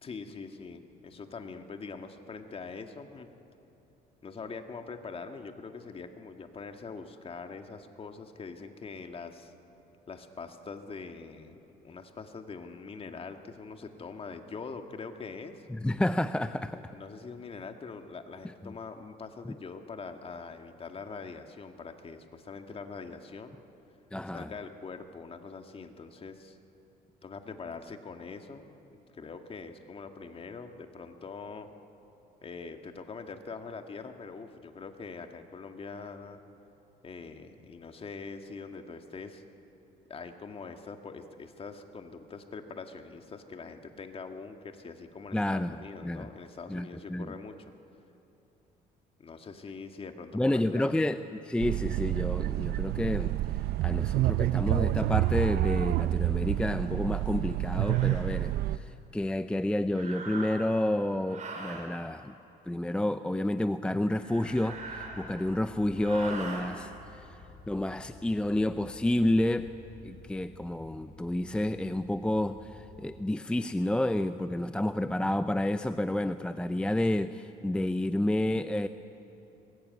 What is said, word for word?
Sí, sí, sí. Eso también, pues digamos, frente a eso, mm, no sabría cómo prepararme. Yo creo que sería como ya ponerse a buscar esas cosas que dicen que las, las pastas de, unas pastas de un mineral que uno se toma, de yodo, creo que es. No sé si es mineral, pero la, la gente toma pastas de yodo para a evitar la radiación, para que supuestamente la radiación no salga Ajá. del cuerpo, una cosa así. Entonces, toca prepararse con eso. Creo que es como lo primero. De pronto eh, te toca meterte bajo de la tierra, pero uf, yo creo que acá en Colombia, eh, y no sé si donde tú estés, hay como estas, po- est- estas conductas preparacionistas, que la gente tenga búnkers y así como en Estados Claro, Unidos, claro, ¿no? En Estados claro, Unidos se ocurre claro. mucho. No sé si, si de pronto por Bueno, yo creo allá. que sí, sí, sí, yo, yo creo que a Es una nosotros que técnica estamos de esta buena. parte de, de Latinoamérica es un poco más complicado, pero a ver, ¿qué, qué haría yo? Yo primero, bueno, nada, primero obviamente buscar un refugio, buscaría un refugio lo más, lo más idóneo posible, que como tú dices es un poco eh, difícil, ¿no? Eh, porque no estamos preparados para eso, pero bueno, trataría de, de irme... eh,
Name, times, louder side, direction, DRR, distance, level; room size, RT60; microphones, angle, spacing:
voice 1, 0.0-3.3 4.2-9.5 10.1-11.6 11.8-15.7 16.7-23.6 24.3-26.6 27.2-28.7 28.9-31.7 32.4-36.4 37.0-39.4 40.1-47.5 49.2-50.9, left 4 dB, 35° left, 6 dB, 1.9 m, -43 dB
voice 2, 15.7-17.0 18.6-18.7 19.4-19.6 24.1-24.5 45.3-46.3 46.7-47.3 50.3-62.3 62.7-69.7 70.0-78.9, left 1 dB, 5° left, 11 dB, 0.5 m, -30 dB
sound 1, 51.6-58.8, right 14 dB, 70° right, 0.6 m, -28 dB
sound 2, 56.8-57.0 57.7-58.2 59.9-60.8 61.3-61.9 64.1-65.5 66.0-66.7, right 3 dB, 45° right, 5.8 m, -42 dB
sound 3, 64.2-73.2, left 3 dB, 60° left, 3.7 m, -52 dB
23.5 x 20.0 x 9.5 m, 3.0 s
cardioid pair, 110°, 17 cm